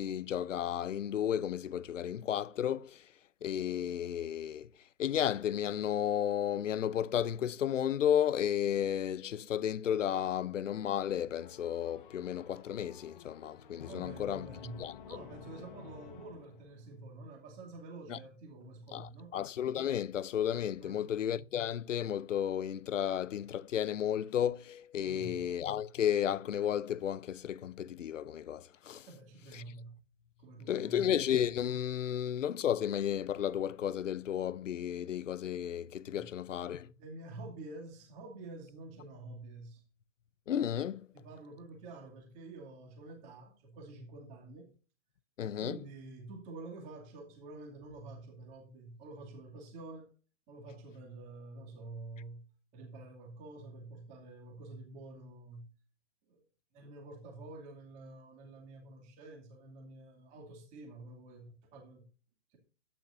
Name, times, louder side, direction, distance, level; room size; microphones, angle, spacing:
voice 1, 0.0-3.1 3.4-4.7 5.0-14.5 14.8-15.2 18.1-18.2 18.9-29.1 29.5-29.6 30.7-36.9 40.5-41.1 45.4-45.8, left 9 dB, 80° left, 0.7 m, -33 dB
sound 1, 11.4-17.0, left 8 dB, 40° left, 1.2 m, -52 dB
voice 2, 13.9-19.3 20.8-21.1 25.0-25.4 29.0-30.0 30.4-31.0 36.1-36.3 36.8-39.8 41.1-44.7 45.4-50.1 50.5-52.5 52.7-55.7 56.3-56.4 56.7-62.0 62.5-62.6, right 2 dB, 20° right, 2.4 m, -48 dB
12.0 x 9.3 x 2.5 m
hypercardioid pair, 165°, 37 cm